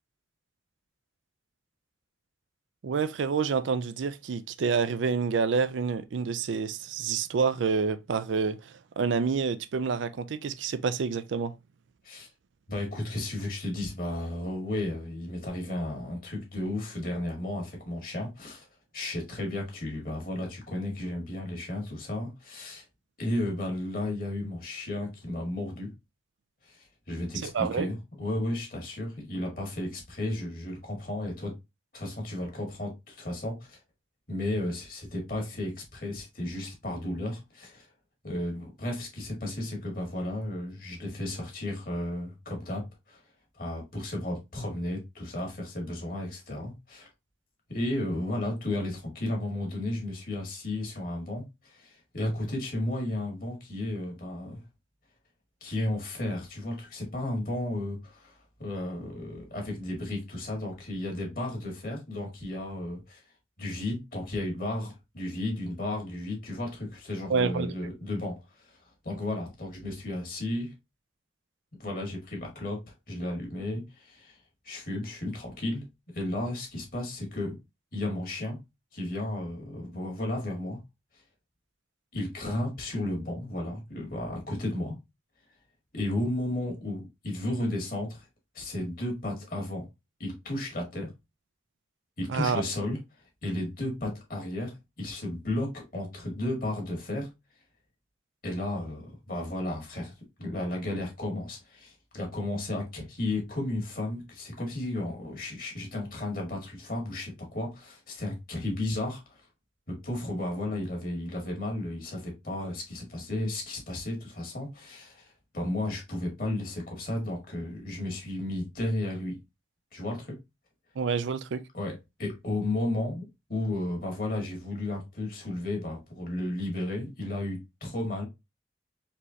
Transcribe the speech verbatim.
Ouais, frérot, j'ai entendu dire qu'il qu'il t'est arrivé une galère, une, une de ces, ces histoires euh, par euh, un ami. Euh, Tu peux me la raconter? Qu'est-ce qui s'est passé exactement? Bah écoute, qu'est-ce que tu veux que je te dise? Bah euh, ouais, euh, il m'est arrivé un, un truc de ouf dernièrement avec mon chien. Je sais très bien que tu, bah voilà, tu connais que j'aime bien les chiens, tout ça. Et euh, bah là, il y a eu mon chien qui m'a mordu. Je vais C'est pas t'expliquer. vrai? Ouais, ouais, je t'assure, il a pas fait exprès, je, je le comprends. Et toi, de toute façon, tu vas le comprendre de toute façon. Mais euh, c- c'était pas fait exprès, c'était juste par douleur. Euh, bref, ce qui s'est passé, c'est que bah voilà, euh, je l'ai fait sortir euh, comme d'hab. À- pour se pro- promener, tout ça, faire ses besoins, et cetera. Et euh, voilà, tout allait tranquille. À un moment donné, je me suis assis sur un banc. Et à côté de chez moi, il y a un banc qui est, euh, ben, qui est en fer. Tu vois, le truc, c'est pas un banc euh, euh, avec des briques, tout ça. Donc, il y a des barres de fer. Donc, il y a euh, du vide. Donc, il y a une barre, du vide, une barre, du vide. Tu vois le truc, ce genre Ouais, je vois de, le truc. de, de banc. Donc, voilà. Donc, je me suis assis. Voilà, j'ai pris ma clope, je l'ai allumée. Je fume, je fume tranquille. Et là, ce qui se passe, c'est que il y a mon chien qui vient, euh, vo- voilà, vers moi. Il grimpe sur le banc, voilà, le- bah, à côté de moi. Et au moment où il veut redescendre, ses deux pattes avant, il touche la terre, il touche le Ah, sol, et les deux pattes arrière, il se bloque entre deux barres de fer. Et là, euh, bah voilà, frère, la, la galère commence. Il a commencé à crier comme une femme. C'est comme si euh, j- j- j'étais en train d'abattre une femme ou je sais pas quoi. C'était un cri bizarre. Le pauvre, bah voilà, il avait, il avait mal, il savait pas ce qui s'est passé, ce qui se passait de toute façon. Bah moi, je pouvais pas le laisser comme ça, donc euh, je me suis mis derrière lui. Tu vois le truc? ouais, je vois le truc. Ouais. Et au moment où euh, bah voilà, j'ai voulu un peu le soulever bah, pour le libérer, il a eu trop mal.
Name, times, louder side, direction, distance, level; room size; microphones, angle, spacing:
voice 1, 2.8-11.5 27.3-27.9 67.3-67.8 92.3-92.6 121.0-121.6, right 5 dB, 85° right, 0.4 m, -28 dB
voice 2, 12.7-18.7 18.9-22.8 23.2-25.9 26.6-31.5 31.9-33.8 34.3-37.9 38.2-43.2 43.6-47.1 47.7-54.6 55.6-63.2 63.6-68.7 69.0-70.7 71.8-74.4 74.6-75.9 76.1-77.6 77.9-78.6 78.9-80.8 82.1-85.0 85.9-88.3 88.5-89.9 90.2-91.1 92.2-93.0 93.4-97.3 98.4-100.1 100.4-109.4 109.9-115.3 115.5-119.4 119.9-120.4 121.7-128.2, left 1 dB, 50° left, 1.7 m, -33 dB
4.3 x 3.2 x 2.7 m
head